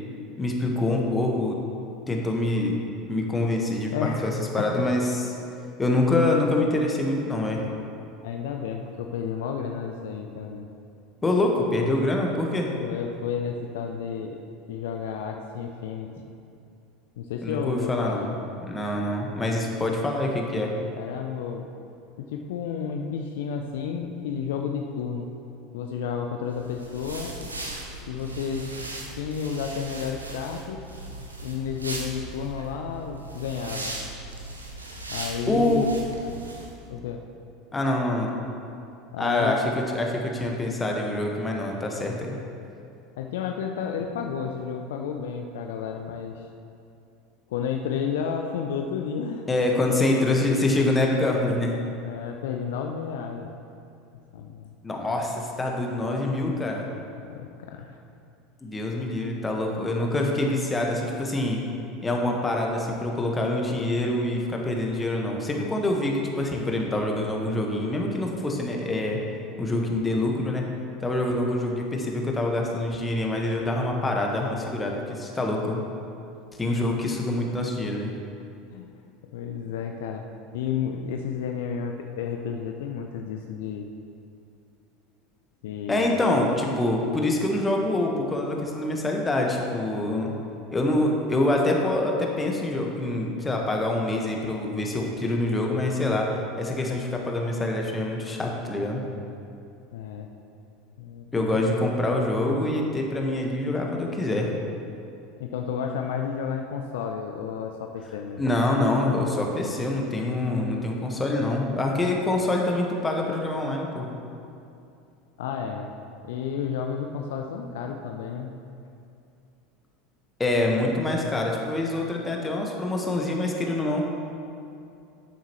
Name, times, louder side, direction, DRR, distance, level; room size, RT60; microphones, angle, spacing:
voice 1, 0.4-1.6 2.1-2.8 3.1-5.0 5.8-7.6 11.2-12.7 17.4-18.3 18.7-20.7 35.5-35.9 37.7-38.3 39.2-42.3 49.5-51.7 54.8-56.8 58.6-61.6 62.0-69.2 69.6-70.7 71.0-75.8 76.6-78.1 85.9-90.3 90.7-99.0 101.3-104.5 108.4-114.1 120.4-124.1, left 2 dB, 15° left, 0 dB, 1.4 m, -25 dB
voice 2, 3.9-4.3 4.6-4.7 8.2-10.7 11.8-11.9 12.8-14.4 14.7-16.1 17.2-18.3 21.0-21.7 22.2-25.3 25.7-27.4 28.1-28.7 29.2-30.8 31.4-34.0 35.1-35.9 36.9-37.2 39.1-39.6 43.2-46.4 47.5-49.4 52.0-53.5 54.3-54.7 57.2-58.0 78.7-78.9 79.3-80.3 80.5-83.9 85.6-86.2 99.9-100.3 101.0-101.9 105.4-108.4 115.4-115.9 116.2-118.6, left 7 dB, 65° left, 3 dB, 0.5 m, -31 dB
sound 1, 26.5-36.7, right 2 dB, 90° right, 0.9 m, -38 dB
11.5 x 7.3 x 3.1 m, 2.6 s
figure-of-eight pair, 75°, 0 cm